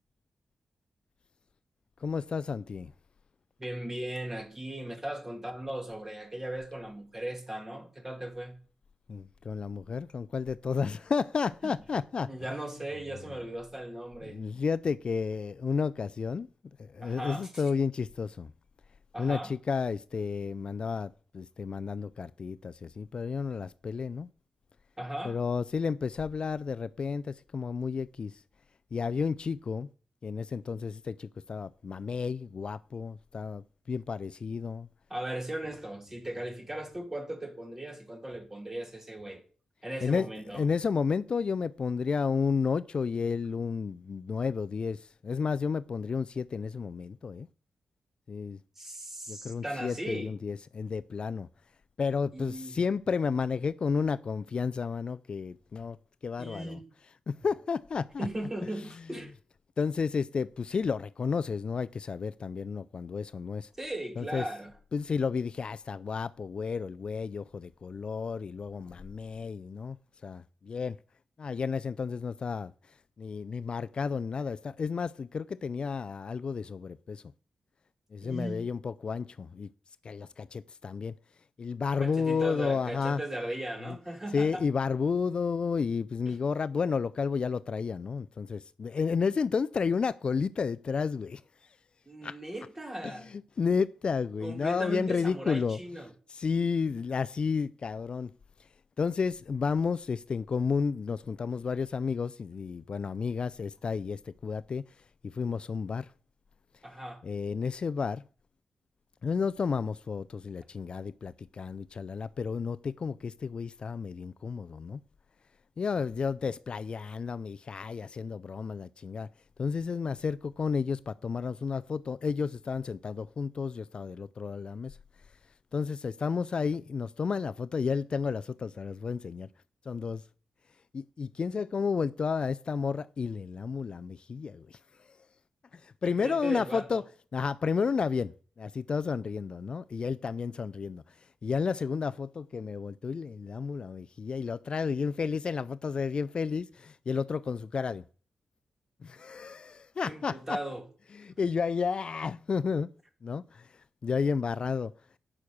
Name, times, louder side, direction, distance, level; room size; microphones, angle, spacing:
voice 1, 2.0-2.9 9.1-12.3 14.3-16.5 16.8-18.5 19.2-24.3 25.2-28.3 28.9-29.9 30.2-34.9 40.0-40.3 40.5-47.5 48.3-48.6 49.3-51.5 52.0-56.0 56.2-56.8 57.3-58.5 59.8-63.7 64.2-64.4 64.9-70.0 70.2-71.0 71.4-72.7 73.2-77.2 78.1-79.7 80.0-81.1 81.6-83.2 83.9-84.0 84.3-91.4 92.2-92.4 93.0-95.8 96.3-98.3 99.0-104.8 105.2-106.1 107.2-108.2 109.2-115.0 115.8-119.3 119.6-125.0 125.7-129.5 129.9-130.2 130.9-134.8 135.8-137.0 137.3-141.0 141.4-148.0 149.0-150.6 151.2-152.9 153.2-153.7 154.0-154.9, left 5 dB, 55° left, 0.3 m, -32 dB
voice 2, 3.6-8.6 11.6-11.7 12.2-14.5 17.0-17.6 19.1-19.5 25.0-25.4 35.1-39.4 39.8-40.6 48.8-50.3 52.3-52.8 56.4-56.9 58.2-59.3 63.8-64.7 78.2-78.7 82.0-84.6 86.3-86.4 92.1-93.3 94.4-96.1 106.8-107.2 136.0-137.0 150.0-150.8, right 1 dB, 20° right, 2.4 m, -38 dB
8.6 x 6.6 x 6.2 m
cardioid pair, 65°, 2 cm